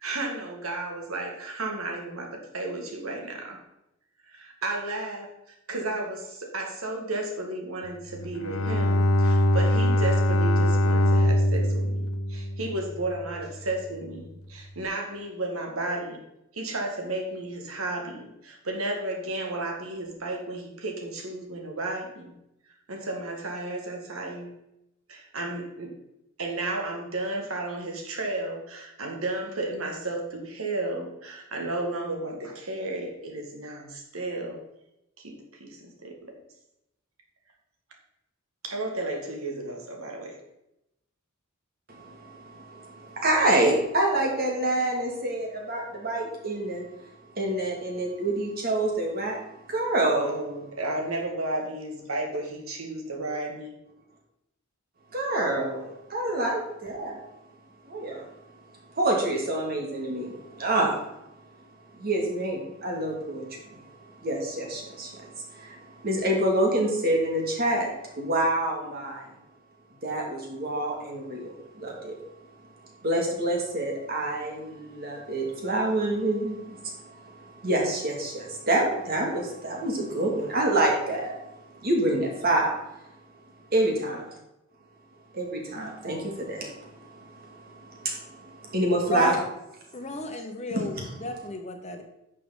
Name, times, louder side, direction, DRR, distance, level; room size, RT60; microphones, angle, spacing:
voice 1, 0.0-3.6 4.3-5.3 5.7-16.2 16.5-22.3 22.9-24.5 25.1-25.9 26.4-34.6 35.2-36.3 38.6-40.3 50.1-53.8, right 2 dB, 90° right, 2 dB, 2.0 m, -33 dB
Bowed string instrument, 8.1-13.3, equal, 90° left, 0.7 m, -23 dB
voice 2, 41.9-46.8 47.4-49.4 49.7-50.3 55.1-57.2 57.9-58.3 58.9-61.1 62.0-63.8 64.1-69.2 70.0-72.1 73.0-82.8 83.7-84.2 85.3-89.4, right 1 dB, 45° right, -1 dB, 2.3 m, -27 dB
voice 3, 89.1-89.5 89.9-92.0, left 2 dB, 30° left, 4 dB, 1.2 m, -32 dB
10.5 x 6.7 x 4.0 m, 0.86 s
head